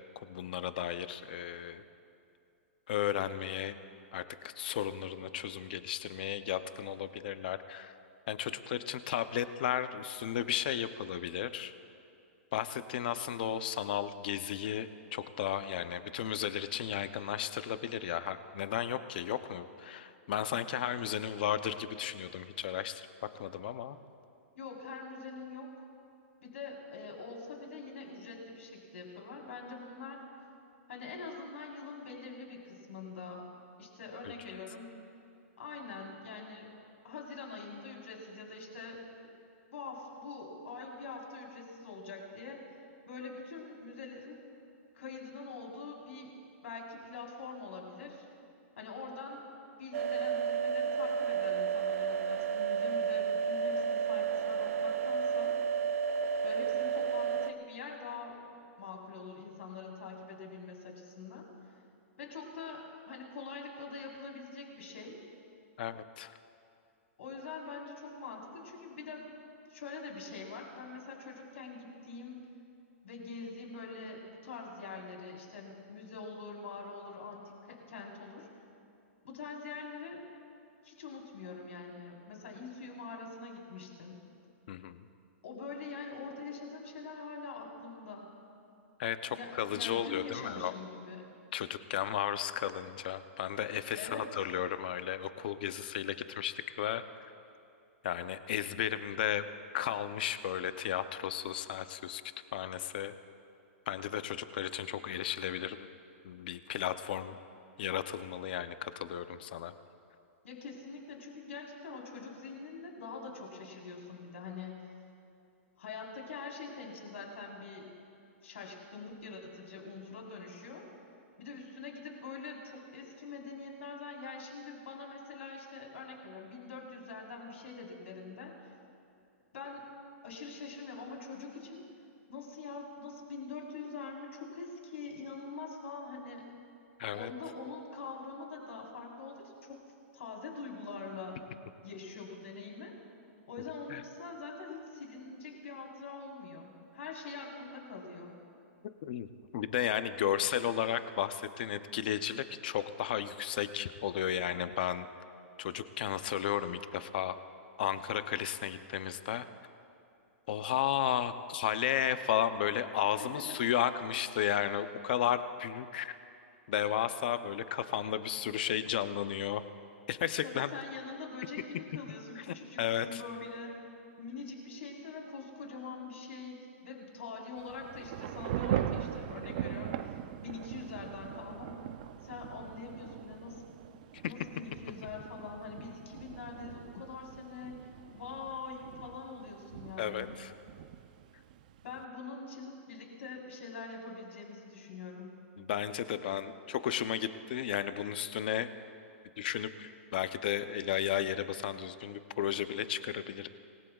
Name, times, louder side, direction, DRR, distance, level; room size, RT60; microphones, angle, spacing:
voice 1, 0.2-1.8 2.9-3.8 4.1-7.9 8.3-11.7 12.5-23.1 23.3-24.0 34.2-34.3 65.8-66.4 84.7-85.1 89.0-90.7 91.5-97.0 98.0-99.5 99.7-102.2 102.5-103.1 103.9-105.9 106.2-107.4 107.8-109.7 137.0-137.3 143.9-144.0 149.0-149.3 149.5-155.1 155.6-157.4 157.8-159.4 160.5-166.1 166.7-169.6 170.1-170.7 172.4-172.5 172.8-173.2 184.2-184.3 190.0-190.5 195.6-198.7 199.4-203.5, left 10 dB, 40° left, 12 dB, 0.5 m, -34 dB
voice 2, 24.5-25.7 26.4-30.2 30.9-33.5 33.8-34.9 35.6-36.7 37.0-39.0 39.7-42.6 43.1-44.4 44.9-46.3 46.6-48.3 48.8-49.4 49.8-55.5 56.4-58.4 58.8-61.5 62.2-65.2 67.2-69.3 69.7-72.4 73.0-78.5 79.2-80.3 80.8-84.2 85.4-88.3 89.3-91.2 94.0-94.4 110.4-114.9 115.8-117.9 118.4-120.9 121.4-128.7 129.5-129.8 130.2-131.8 132.3-136.4 137.1-139.8 140.1-141.4 141.8-143.0 143.5-148.3 163.2-163.5 170.4-173.7 174.2-181.8 182.2-183.6 184.2-187.8 188.1-190.3 191.8-195.4, left 4 dB, 65° left, -1 dB, 3.9 m, -44 dB
sound 1, 49.9-57.5, right 7 dB, 85° right, 0.8 m, -31 dB
Thunder / Rain, 177.6-192.0, right 11 dB, 35° right, 0.4 m, -40 dB
26.5 x 20.0 x 2.3 m, 2.6 s
hypercardioid pair, 180°, 8 cm